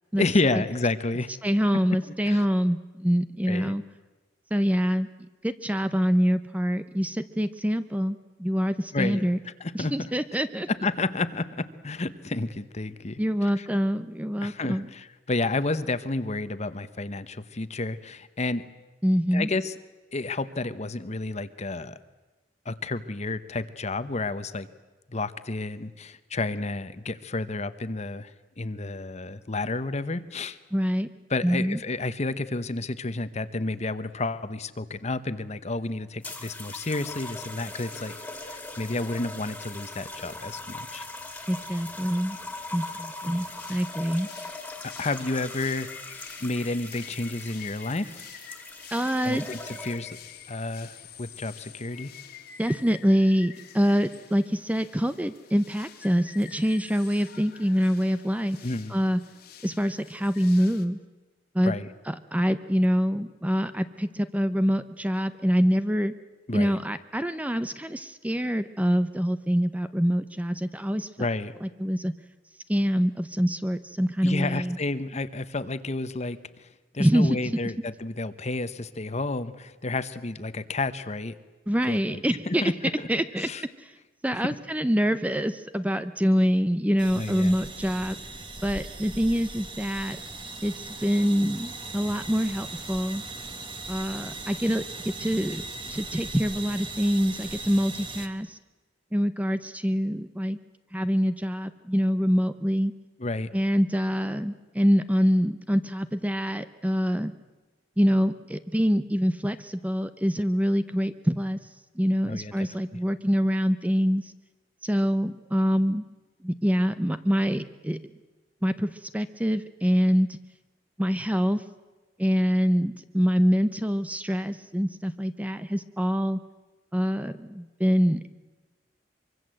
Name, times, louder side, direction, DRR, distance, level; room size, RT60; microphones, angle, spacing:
voice 1, 0.2-1.3 2.2-2.4 3.5-3.7 8.9-9.2 9.6-10.1 10.7-13.7 14.4-18.6 19.3-19.7 20.1-22.0 22.6-24.7 25.1-28.3 28.6-30.6 31.3-41.1 45.0-46.2 46.4-48.2 49.2-50.2 50.5-52.1 58.6-58.9 61.6-61.9 66.5-66.8 71.2-71.5 74.2-76.7 76.9-81.3 81.9-83.1 83.4-83.6 84.3-84.6 87.1-87.6 103.2-103.5 112.2-112.5, left 2 dB, 40° left, 13 dB, 1.0 m, -30 dB
voice 2, 1.4-3.8 4.5-5.1 5.4-9.4 9.7-10.7 13.2-14.9 19.0-19.5 30.7-31.1 31.4-31.8 41.5-42.4 42.7-44.3 48.9-49.5 52.6-58.6 58.9-59.2 59.6-61.0 61.5-61.8 62.1-66.1 66.5-71.1 71.6-72.1 72.7-74.8 77.0-77.4 81.7-82.7 83.1-83.5 83.8-83.9 84.2-88.2 88.6-90.2 90.6-93.2 93.9-95.6 95.9-98.6 99.1-100.6 100.9-102.9 103.5-107.3 108.0-111.6 112.0-114.3 114.8-116.0 116.4-118.0 118.6-120.4 121.0-121.6 122.2-126.4 126.9-128.4, equal, 10° right, 11 dB, 0.7 m, -25 dB
sound 1, 36.2-50.2 51.1-51.5, left 2 dB, 10° left, 2.4 m, -40 dB
sound 2, 43.4-60.9, left 9 dB, 60° left, 1.9 m, -48 dB
sound 3, 87.0-98.3, right 3 dB, 30° right, 1.6 m, -39 dB
24.0 x 24.0 x 7.7 m, 1.2 s
head